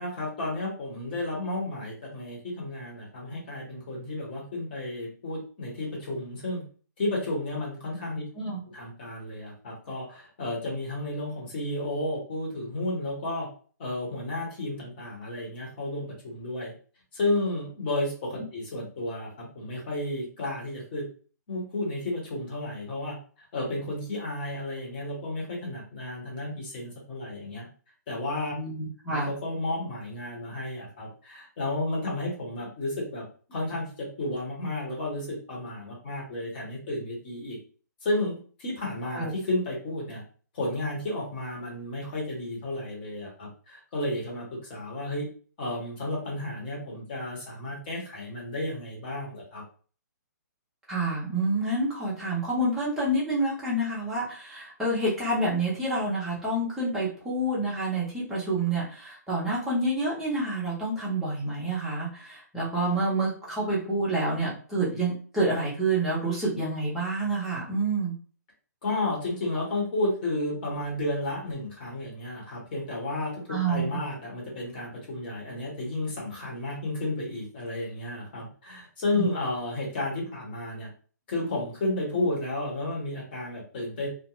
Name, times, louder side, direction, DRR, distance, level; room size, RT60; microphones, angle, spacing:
voice 1, 0.0-6.6 7.0-8.3 8.7-13.5 13.8-16.7 17.1-21.0 21.5-23.1 23.5-27.7 28.1-28.5 29.1-37.6 38.0-40.2 40.5-45.3 45.6-49.6 68.8-80.9 81.3-84.1, left 2 dB, 30° left, -2 dB, 1.0 m, -32 dB
voice 2, 28.6-29.3 39.1-39.3 50.9-68.1 73.5-74.0 79.2-79.3, right 2 dB, 5° right, -8 dB, 0.7 m, -28 dB
2.4 x 2.1 x 3.0 m, 0.41 s
hypercardioid pair, 165°, 10 cm